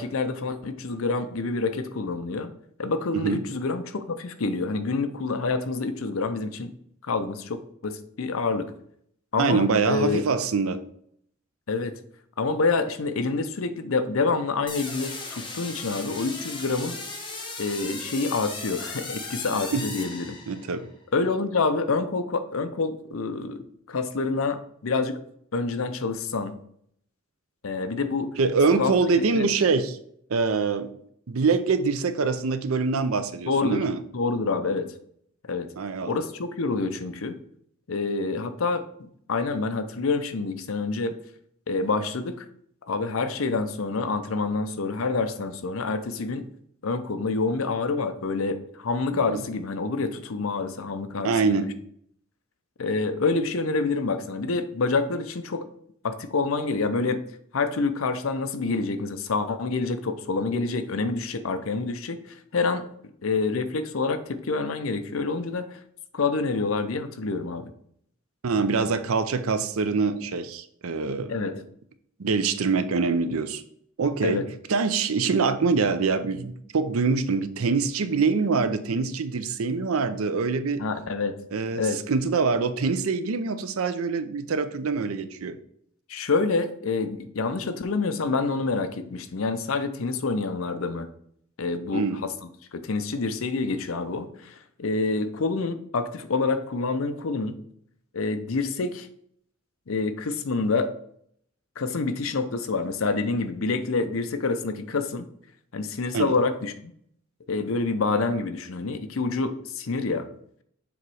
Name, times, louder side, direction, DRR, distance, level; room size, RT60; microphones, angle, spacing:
voice 1, 0.0-2.5 2.8-6.7 7.1-8.7 9.3-10.2 11.7-11.9 12.4-17.0 17.6-20.4 21.1-25.2 25.5-26.5 27.6-28.3 28.8-28.9 29.3-29.4 33.5-33.8 34.1-34.9 35.5-35.7 36.0-37.4 37.9-41.2 41.7-42.4 42.9-46.4 46.8-51.7 52.8-55.7 56.0-57.2 57.5-62.8 63.2-65.8 66.1-67.7 71.3-71.6 74.2-74.4 80.8-81.4 81.7-82.0 86.1-91.1 91.6-92.3 92.7-97.6 98.1-99.1 99.9-100.9 101.8-105.3 105.7-106.9 107.5-110.3, left 3 dB, 70° left, 8 dB, 0.6 m, -27 dB
voice 2, 9.4-10.8 19.7-19.8 20.5-20.9 28.4-30.0 30.3-30.9 31.3-34.0 35.8-36.2 49.2-49.4 51.2-51.7 68.4-71.5 72.2-73.6 74.0-80.8 81.5-85.6 91.9-92.2 106.1-106.3, right 4 dB, 90° right, 11 dB, 0.6 m, -24 dB
sound 1, 14.7-20.8, left 3 dB, 25° left, 1.0 m, -37 dB
7.1 x 3.0 x 4.7 m, 0.66 s
head